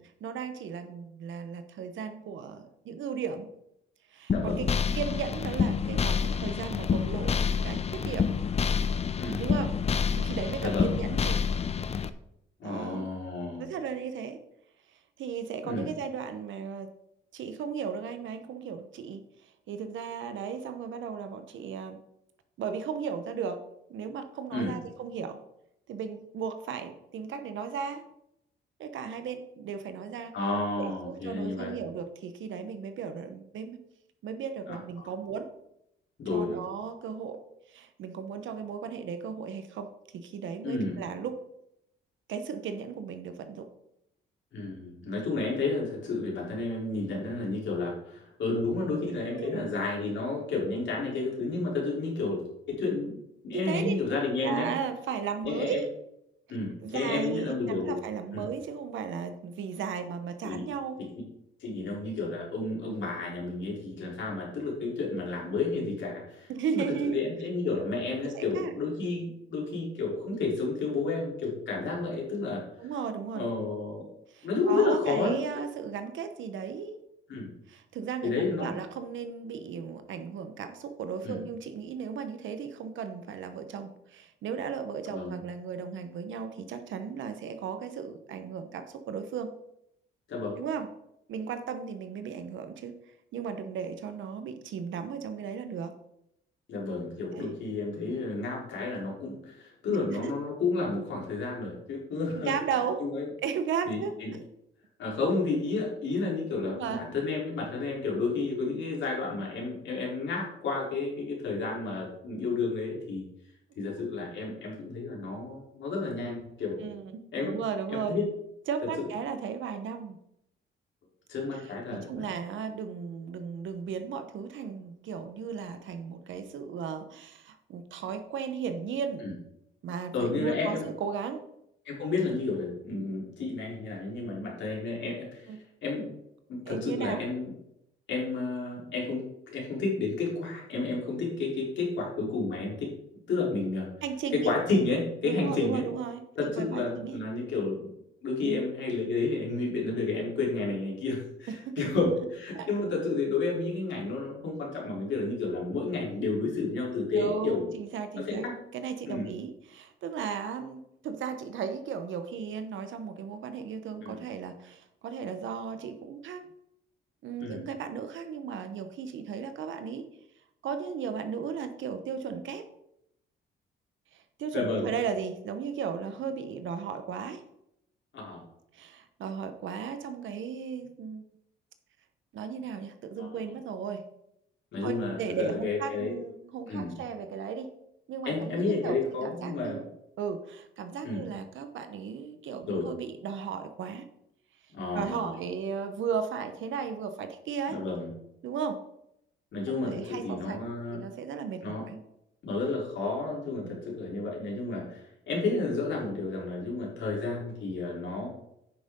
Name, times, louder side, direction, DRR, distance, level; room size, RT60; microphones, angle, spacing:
voice 1, 0.2-3.5 4.1-4.7 4.9-8.3 9.4-9.7 10.1-11.4 12.6-13.1 13.6-14.4 15.2-16.9 17.3-22.0 22.6-23.6 23.9-25.4 25.9-28.0 28.8-30.4 30.7-33.8 34.2-35.5 36.3-37.4 37.7-41.4 42.3-43.7 49.3-49.7 53.5-54.0 54.4-55.9 56.8-61.0 62.8-62.9 66.5-67.1 68.1-68.7 72.8-73.4 74.3-77.0 77.7-89.5 90.6-90.9 91.3-93.0 93.3-95.9 97.3-97.5 100.1-100.3 102.3-103.0 103.4-104.4 106.7-107.0 116.8-118.3 118.7-120.2 121.9-129.2 129.8-131.4 135.5-135.6 136.7-137.2 144.0-144.5 145.2-147.2 148.4-148.6 151.5-152.1 152.5-152.7 157.1-158.5 158.7-166.5 167.2-170.1 170.6-172.7 174.1-177.4 178.7-181.3 182.3-184.0 184.8-187.7 188.1-189.9 190.2-194.1 194.9-197.8 198.4-198.8 199.7-202.0 203.6-203.8, right 7 dB, 75° right, 9 dB, 1.1 m, -35 dB
sound 1, 4.3-12.1, left 6 dB, 30° left, 0.5 m, -28 dB
voice 2, 12.6-13.7 15.6-15.9 24.5-24.7 30.3-31.7 34.7-34.8 36.2-36.6 40.6-41.0 44.5-53.2 53.4-54.7 55.4-55.8 56.5-57.9 58.3-58.4 60.4-60.6 61.0-61.2 61.6-72.6 73.3-74.0 74.4-75.3 77.3-77.5 78.2-78.8 81.2-81.4 85.1-85.3 90.3-90.6 96.7-102.5 103.0-103.3 103.9-104.3 105.0-113.2 113.8-116.8 117.3-117.6 117.9-118.3 119.0-119.1 121.3-122.1 129.2-129.3 130.1-130.8 131.9-135.5 135.8-136.1 136.5-137.5 138.1-142.9 143.3-143.9 144.3-145.8 146.4-147.9 148.2-157.7 158.2-158.5 159.1-159.3 164.0-164.2 167.4-167.6 174.5-174.9 178.1-178.4 183.2-183.3 184.7-186.1 186.7-186.9 188.3-189.8 191.0-191.3 192.7-192.9 194.7-195.4 197.7-198.1 199.5-201.0 201.6-201.9 202.4-208.3, left 3 dB, 70° left, -2 dB, 3.6 m, -31 dB
9.4 x 6.6 x 3.7 m, 0.79 s
cardioid pair, 90°, 20 cm